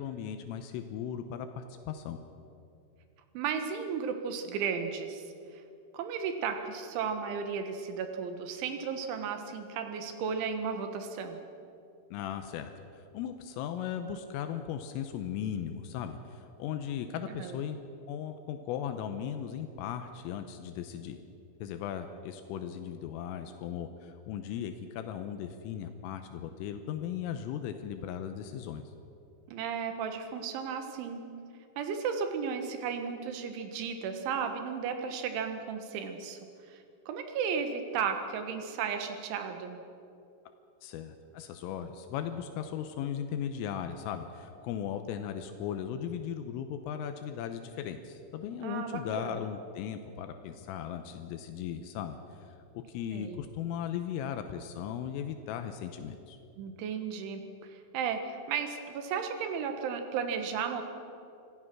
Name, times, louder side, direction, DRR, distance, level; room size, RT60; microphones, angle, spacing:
voice 1, 0.0-2.2 12.1-17.8 18.1-21.2 21.6-28.8 40.8-52.5 52.9-56.4, left 9 dB, 85° left, 7 dB, 3.4 m, -37 dB
voice 2, 3.4-5.2 5.9-11.4 17.3-17.6 29.5-31.3 31.8-36.4 36.7-39.8 48.6-49.5 53.1-53.4 56.6-57.4 57.7-60.8, right 6 dB, 70° right, 6 dB, 3.7 m, -34 dB
26.0 x 16.5 x 6.1 m, 2.6 s
omnidirectional pair, 5.9 m